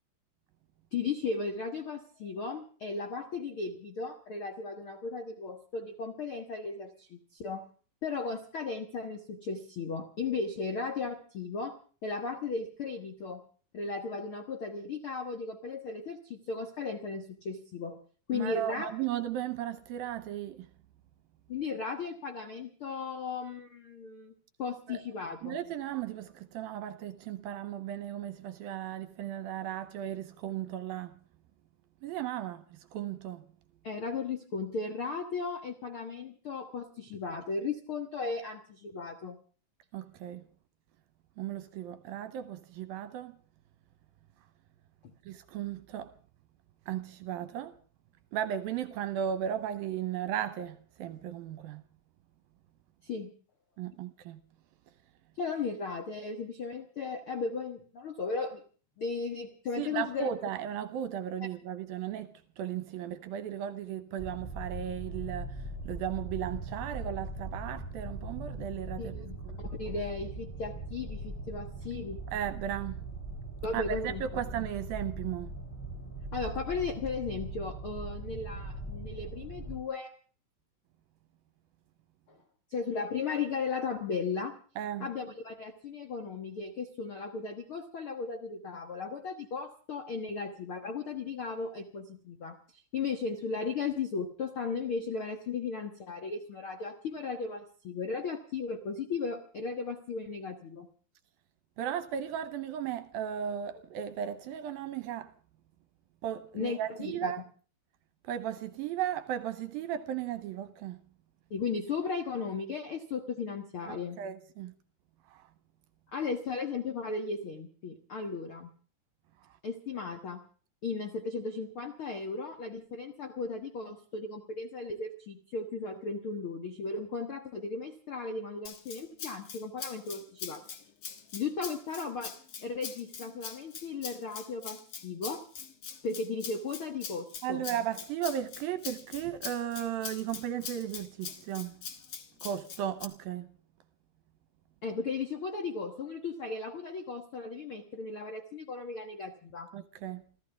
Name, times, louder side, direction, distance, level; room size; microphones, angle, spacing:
voice 1, 0.9-7.7 8.0-11.7 12.0-13.4 13.7-18.0 18.3-18.9 21.5-25.6 33.8-39.4 53.0-53.3 55.4-58.6 59.0-60.3 69.0-72.2 73.6-74.2 76.3-80.1 82.3-82.4 82.7-84.5 85.0-100.9 106.5-107.3 111.5-114.2 116.1-118.7 119.6-120.4 120.8-130.6 131.3-132.3 132.6-135.4 136.0-137.6 144.8-149.7, left 4 dB, 75° left, 1.2 m, -36 dB
voice 2, 18.3-20.7 24.9-25.0 25.4-31.1 32.0-33.4 39.9-40.4 41.4-43.3 45.3-46.1 46.9-47.8 48.3-51.8 53.8-54.4 59.8-65.5 65.8-69.2 69.5-69.6 72.3-73.0 73.7-75.5 84.8-85.1 101.8-105.3 106.2-107.4 108.3-111.0 113.8-114.7 115.3-115.4 137.4-141.8 142.4-143.5 149.7-150.2, right 10 dB, 75° right, 2.4 m, -36 dB
sound 1, 64.2-79.8, right 2 dB, 5° left, 2.8 m, -40 dB
Rattle (instrument), 128.7-143.1, left 7 dB, 55° left, 1.8 m, -43 dB
29.0 x 14.0 x 3.5 m
omnidirectional pair, 4.9 m